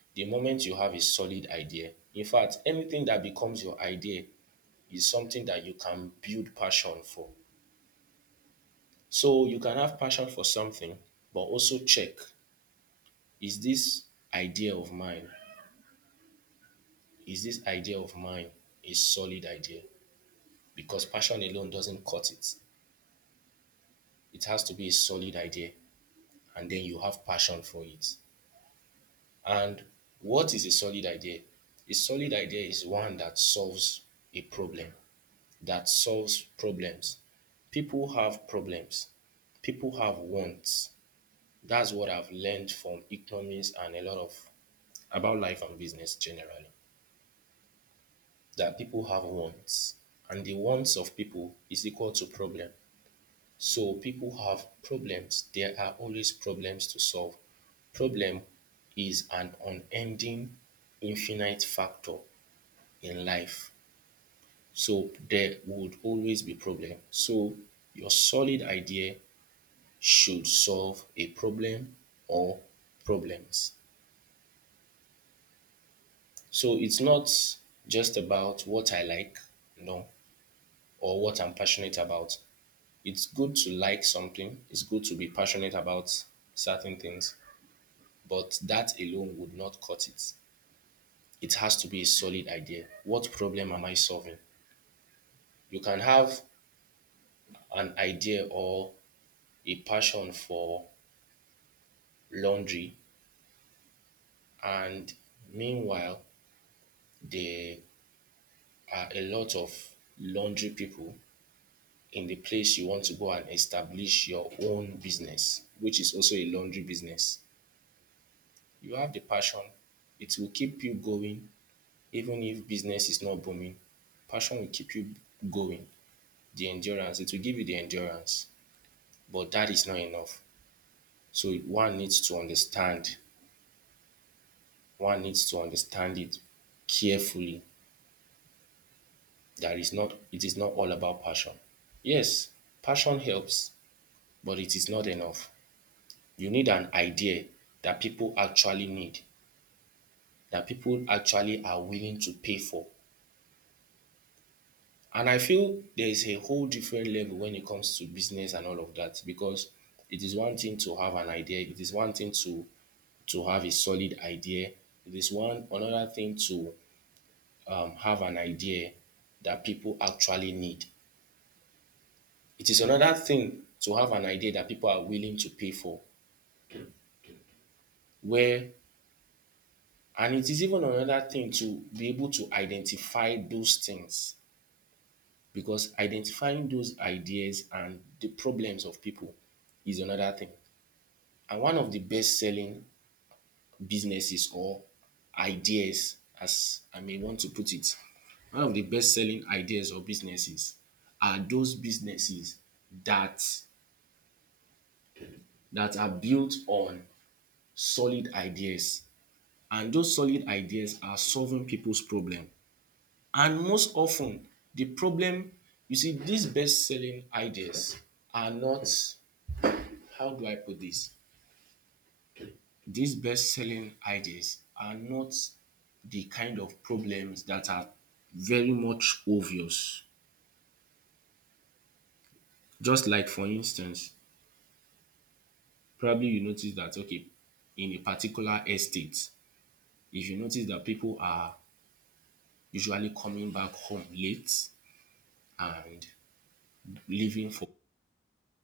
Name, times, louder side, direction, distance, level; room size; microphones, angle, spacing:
voice 1, 0.2-4.3 4.9-7.3 9.1-11.0 11.3-12.3 13.4-14.0 14.3-15.7 17.3-18.5 18.8-19.9 20.8-22.5 24.3-25.7 26.5-28.2 29.4-29.9 30.2-31.4 31.9-34.0 34.3-34.9 35.6-37.2 37.7-39.1 39.6-40.9 41.6-44.4 45.1-46.7 48.6-49.9 50.3-52.7 53.6-57.4 57.9-58.4 59.0-60.6 61.0-62.2 63.0-63.7 64.7-67.7 67.9-69.2 70.0-71.9 72.3-72.6 73.1-73.7 76.5-77.6 77.9-79.5 79.8-80.1 81.0-82.4 83.0-86.2 86.6-87.6 88.3-90.3 91.4-94.4 95.7-96.5 97.5-98.9 99.7-100.9 102.3-102.9 104.6-105.1 105.5-106.2 107.2-107.8 108.9-109.9 110.2-111.2 112.1-117.4 118.8-119.7 120.2-121.5 122.1-123.8 124.3-125.9 126.5-128.5 129.3-130.4 131.3-133.2 135.0-136.4 136.9-137.6 139.6-141.6 142.0-142.5 142.8-143.7 144.4-145.5 146.4-147.5 147.8-149.2 150.5-152.9 155.1-159.7 160.1-162.7 163.3-164.7 165.1-166.8 167.7-168.9 169.4-170.9 172.6-176.0 176.7-176.9 177.2-177.4 178.2-178.7 180.1-184.3 185.5-189.3 189.9-190.6 191.5-192.8 193.8-194.8 195.3-200.7 201.2-202.6 202.9-203.6 205.2-205.4 205.7-207.1 207.8-209.0 209.7-212.5 213.3-214.5 214.7-215.5 215.9-218.0 218.3-219.1 219.6-221.1 222.4-222.5 222.9-225.5 226.0-227.9 228.3-230.0 232.8-234.1 236.0-237.3 237.8-239.3 240.1-241.6 242.7-244.7 245.6-246.1 246.8-247.7, right 6 dB, 50° right, 0.4 m, -31 dB
7.8 x 5.3 x 4.7 m
head